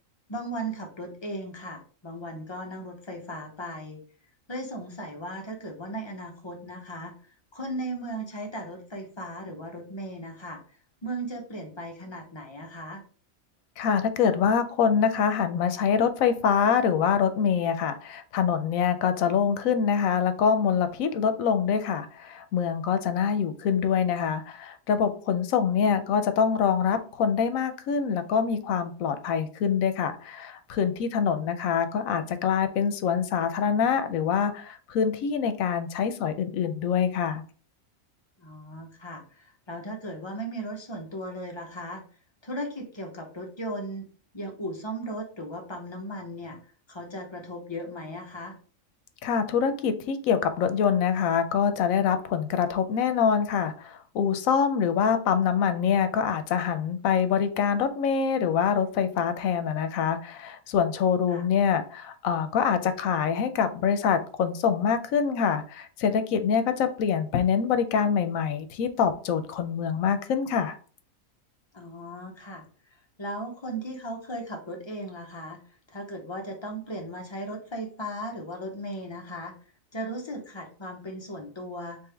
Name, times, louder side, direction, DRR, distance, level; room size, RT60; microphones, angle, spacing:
voice 1, 0.3-4.0 4.5-7.1 7.5-10.6 11.0-13.0 23.3-23.4 31.2-31.5 38.4-42.0 42.4-44.0 44.3-46.6 46.9-48.6 61.3-61.5 71.7-72.6 73.2-75.6 75.9-79.5 79.9-82.0, right 1 dB, 30° left, 2 dB, 0.5 m, -37 dB
voice 2, 13.8-37.4 49.2-70.8, left 7 dB, 85° left, 10 dB, 1.0 m, -25 dB
3.5 x 3.1 x 3.3 m, 0.40 s
omnidirectional pair, 1.4 m